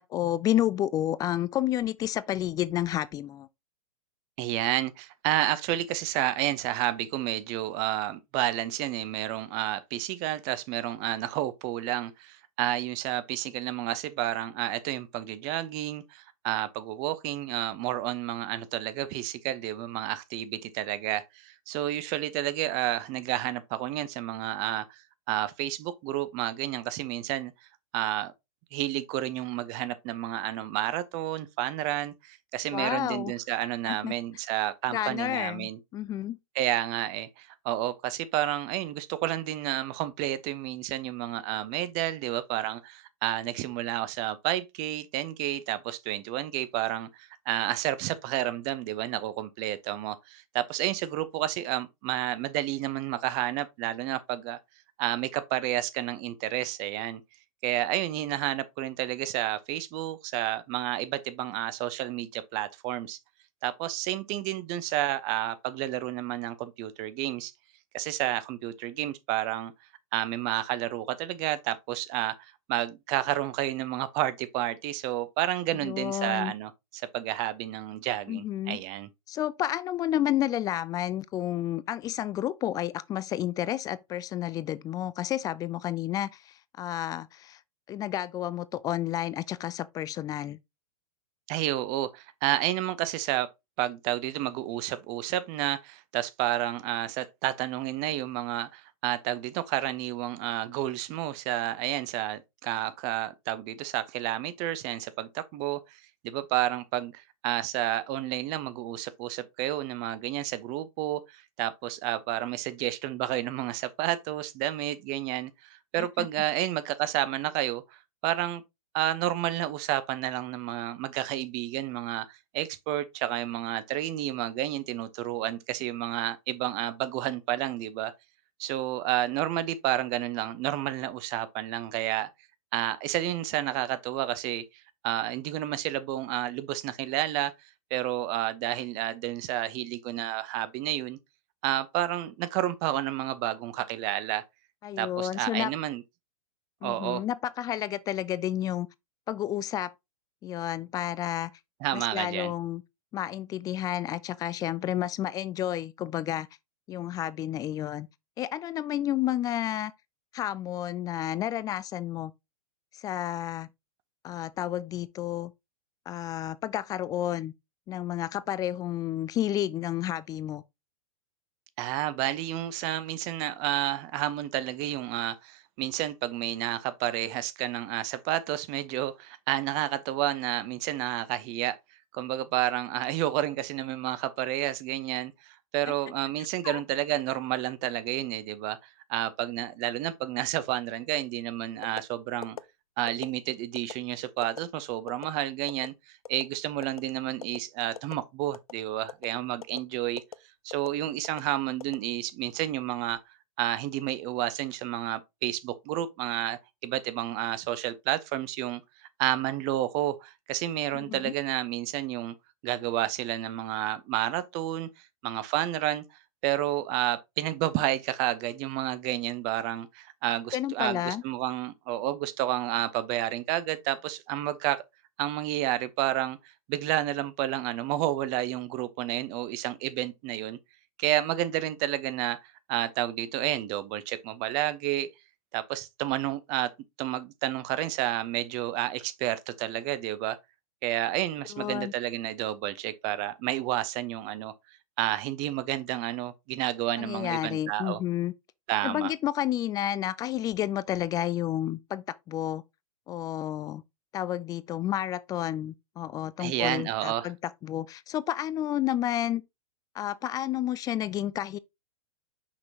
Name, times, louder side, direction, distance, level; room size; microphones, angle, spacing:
voice 1, 0.0-3.5 32.7-33.3 33.9-34.1 34.9-36.4 75.8-76.5 78.3-78.8 79.3-87.6 87.9-90.6 116.0-116.3 116.6-116.7 144.8-145.7 146.8-148.9 149.3-149.9 150.4-151.5 151.9-152.8 153.1-156.5 156.9-158.1 158.4-159.9 160.3-162.3 162.9-163.7 164.2-165.5 166.1-167.5 167.9-170.6 186.6-186.8 210.9-211.3 220.5-221.2 241.5-241.9 247.0-248.3 248.8-252.6 253.1-253.8 254.1-259.4 259.9-261.6, left 12 dB, 20° left, 0.3 m, -31 dB
voice 2, 4.4-24.9 25.3-27.5 27.9-28.3 28.7-35.8 36.5-54.6 55.0-57.2 57.6-63.2 63.6-67.5 67.9-69.7 70.1-79.1 91.5-93.5 93.8-106.0 106.2-117.8 118.2-118.6 118.9-128.1 128.6-132.3 132.7-134.6 135.0-137.5 137.9-141.2 141.6-144.4 145.0-146.0 146.8-147.2 151.8-152.5 171.8-181.8 182.1-188.8 189.1-192.6 193.0-195.9 196.3-200.2 200.6-203.2 203.6-208.8 209.2-212.3 212.6-214.9 215.2-216.0 216.4-224.8 225.2-226.4 226.7-230.6 231.0-232.4 232.7-235.1 235.5-236.7 237.0-240.4 240.8-244.5 245.0-248.0 248.7-249.1 256.4-257.3, right 14 dB, 40° right, 0.9 m, -30 dB
sound 1, 191.8-192.1 192.4-192.6 193.1-193.3 193.8-193.9 194.4-194.6 195.1-195.3 195.7-195.9 196.3-196.5 196.8-197.0 197.4-197.6 198.0-198.2 198.5-198.7 199.1-199.3 199.6-199.8 200.2-200.4 200.7-200.9 201.2-201.4 201.8-202.5 202.9-203.2, left 7 dB, 80° left, 0.6 m, -39 dB
6.1 x 5.8 x 2.8 m
figure-of-eight pair, 105°, 18 cm